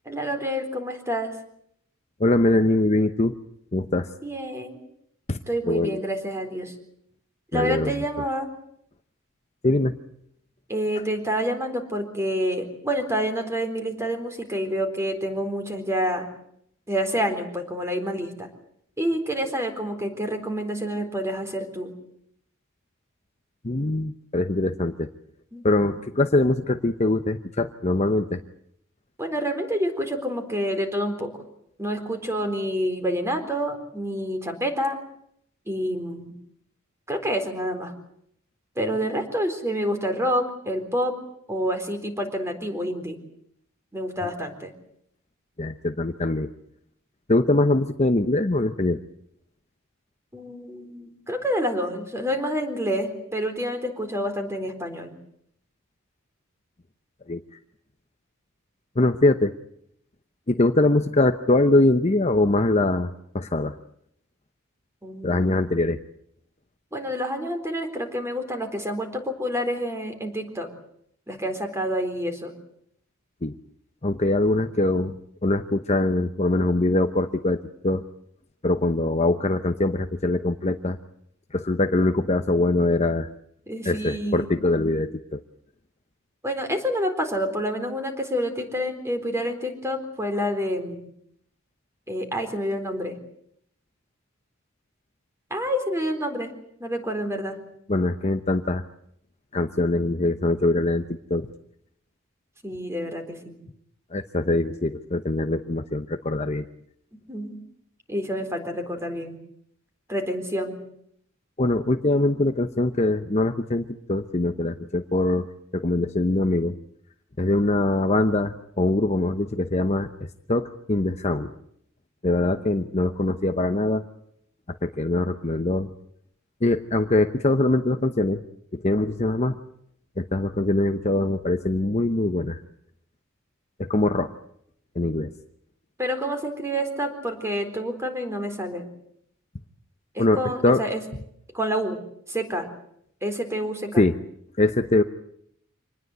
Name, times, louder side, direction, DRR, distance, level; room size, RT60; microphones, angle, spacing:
voice 1, 0.1-1.3 4.2-4.8 5.5-6.7 7.5-8.5 10.7-16.3 16.9-18.5 19.0-21.9 25.5-26.0 29.2-31.3 31.8-35.0 35.7-36.3 37.1-37.9 38.8-41.1 41.5-43.2 43.9-44.7 50.3-55.1 65.0-65.5 66.9-70.7 71.3-72.5 83.7-84.9 86.4-91.1 92.1-93.2 95.5-96.5 96.8-97.6 102.6-103.5 107.1-107.6 108.1-109.4 110.1-110.8 136.0-138.9 140.1-141.0 141.5-142.0 142.3-142.7 143.2-144.0, equal, 15° right, 6 dB, 4.0 m, -28 dB
voice 2, 2.2-3.3 3.7-4.1 5.3-5.4 5.6-6.0 7.5-7.9 9.6-9.9 23.6-25.1 25.6-28.4 45.6-46.5 47.3-49.0 57.3-57.4 59.0-59.5 60.5-63.1 63.3-63.7 65.2-66.0 73.4-73.5 74.0-75.1 75.4-77.6 77.8-78.0 78.6-81.0 81.5-83.3 83.8-85.4 97.9-98.8 99.5-101.5 104.1-106.7 111.6-115.5 115.7-116.7 117.4-120.1 120.5-121.5 122.2-124.0 124.8-125.9 126.6-128.4 128.7-129.6 130.2-132.6 133.8-134.3 135.0-135.3 140.2-140.8 144.0-144.1 144.6-145.0, left 2 dB, 30° left, 8 dB, 0.9 m, -22 dB
26.5 x 19.5 x 8.1 m, 0.70 s
head